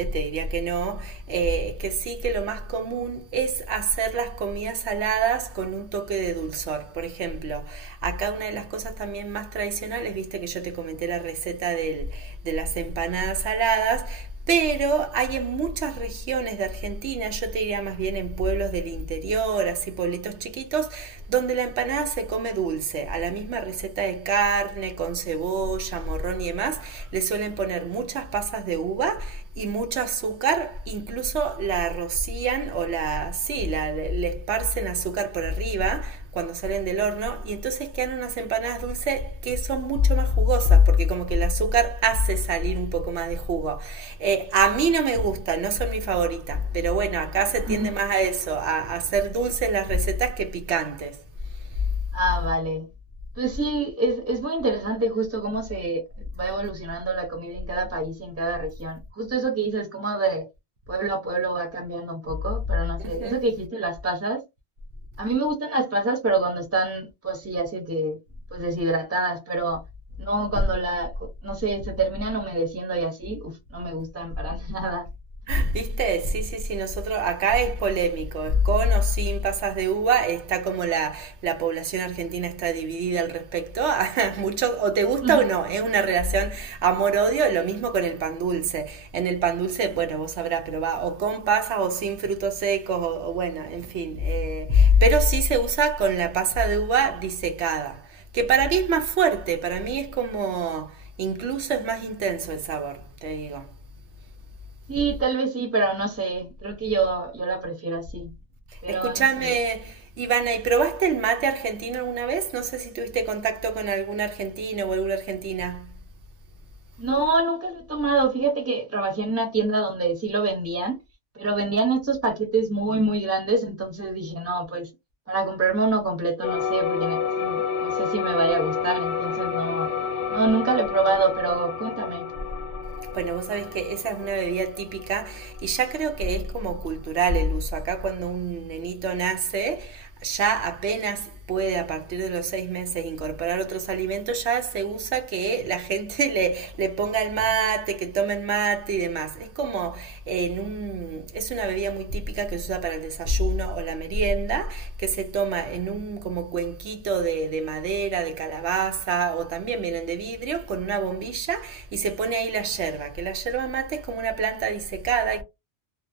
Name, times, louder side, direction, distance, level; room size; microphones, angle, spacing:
voice 1, 0.0-51.2 63.0-63.4 70.6-70.7 75.5-103.7 108.7-115.9 133.1-165.4, right 4 dB, 85° right, 0.9 m, -26 dB
voice 2, 52.1-52.9 53.4-56.0 56.3-60.5 60.9-64.4 65.2-68.2 68.5-69.8 70.2-75.1 85.2-85.4 104.9-108.3 108.8-109.5 117.0-121.0 121.3-124.9 125.3-129.9 130.3-132.3, right 3 dB, 15° right, 0.7 m, -26 dB
sound 1, 126.4-136.3, left 7 dB, 65° left, 0.7 m, -30 dB
2.7 x 2.1 x 2.5 m
omnidirectional pair, 1.1 m